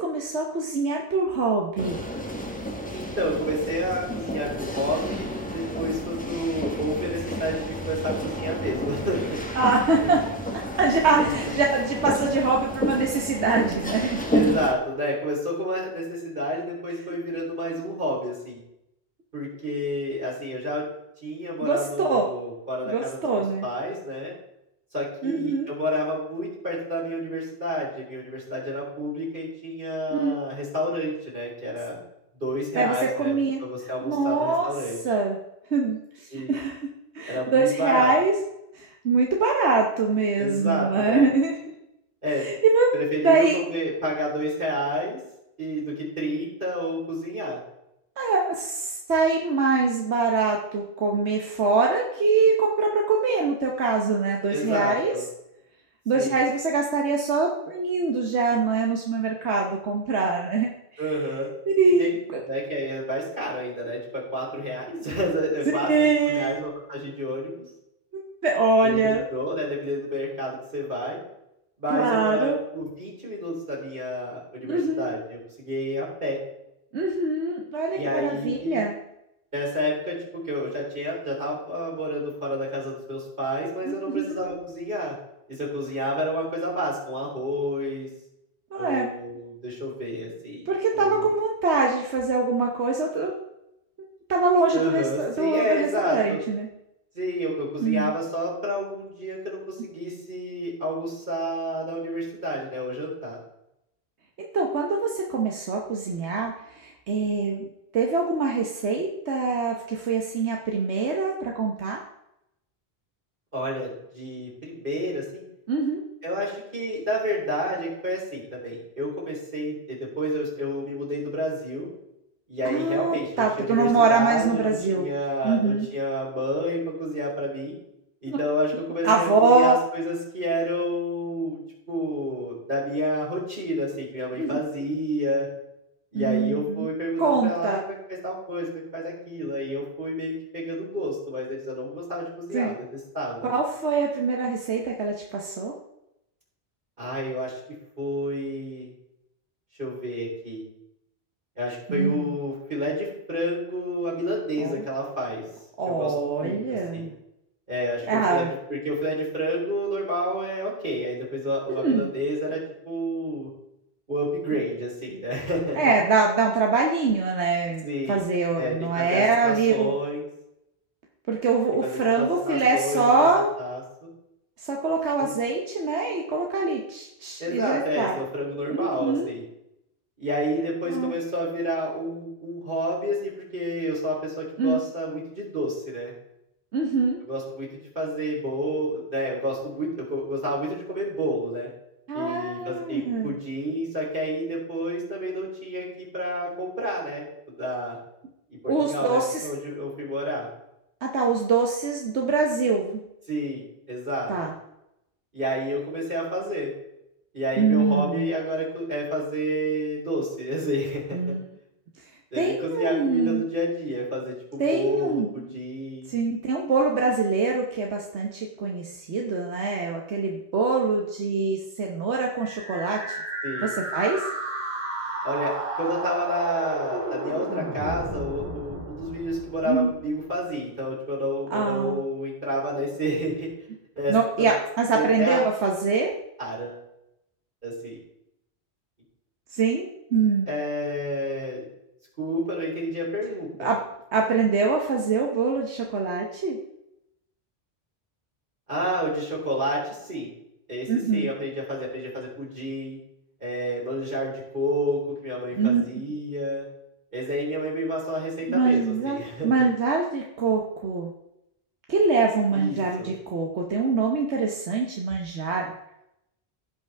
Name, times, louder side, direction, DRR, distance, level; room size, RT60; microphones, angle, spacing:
voice 1, 0.0-2.0 9.5-10.2 10.8-14.2 21.6-22.3 22.9-23.7 25.2-25.7 30.1-30.4 32.7-33.6 34.0-34.7 35.0-35.4 35.7-36.8 37.1-38.3 38.7-41.6 42.4-42.9 43.2-43.6 48.2-55.1 56.1-60.7 60.9-61.0 61.7-62.4 65.9-66.6 68.1-69.2 71.9-72.6 74.7-75.1 76.9-79.0 83.8-84.4 88.7-89.1 90.7-93.4 94.3-96.7 97.8-98.1 104.4-107.7 107.9-112.0 115.7-116.0 122.7-125.1 125.4-125.9 129.0-129.8 134.4-134.6 136.1-136.9 137.2-137.8 142.5-142.7 143.5-145.7 151.9-152.3 154.6-154.8 155.8-157.1 158.1-158.5 161.8-162.1 164.5-164.6 165.7-169.9 171.3-173.5 174.6-178.2 178.7-179.3 180.9-181.1 184.6-184.8 186.7-187.2 192.1-193.4 198.7-199.5 201.0-203.0 204.3-204.5 207.6-208.3 211.1-211.4 212.4-213.4 214.6-215.6 216.1-223.2 223.6-224.2 229.6-229.9 231.5-232.0 234.1-236.1 239.5-240.5 243.6-243.8 244.1-246.6 250.9-251.3 255.5-255.8 258.5-261.1 261.9-265.7, right 4 dB, 85° right, 1 dB, 1.3 m, -24 dB
sound 1, 1.8-14.7, equal, 10° left, 1.0 m, -31 dB
voice 2, 2.9-9.4 10.0-10.1 11.1-11.5 14.3-18.6 19.3-20.8 21.2-24.3 24.9-32.0 32.4-33.3 33.6-35.0 36.3-36.6 37.3-38.1 40.4-41.3 42.2-42.5 42.9-45.2 45.6-47.6 54.5-55.2 56.1-56.4 61.0-61.5 61.8-62.2 62.5-67.6 68.8-71.2 71.8-76.4 77.9-78.8 79.5-80.2 80.4-85.1 85.5-88.1 88.8-90.7 90.9-91.3 94.7-96.4 97.1-103.4 113.5-115.4 116.2-121.9 122.5-127.8 128.2-131.6 131.9-135.5 136.1-142.8 143.1-143.5 147.0-147.6 148.0-148.9 149.8-150.6 151.6-155.4 155.9-157.1 157.7-163.5 164.1-165.9 167.8-168.2 168.6-170.3 171.8-173.3 173.6-174.1 175.2-175.3 177.4-179.4 180.2-186.1 187.2-187.7 187.9-191.7 192.1-198.0 198.6-200.5 203.3-204.3 205.3-206.7 207.3-211.3 212.3-216.1 223.4-223.7 225.2-233.5 234.0-234.5 234.9-235.4 236.4-236.8 237.6-238.0 240.5-241.6 242.2-243.7 248.7-250.3 250.7-253.0 253.4-256.6 257.1-259.5 262.5-263.1, equal, 50° right, -5 dB, 4.1 m, -29 dB
sound 2, 222.3-230.2, right 2 dB, 30° right, 3.2 m, -32 dB
16.5 x 5.8 x 3.4 m, 0.83 s
omnidirectional pair, 1.1 m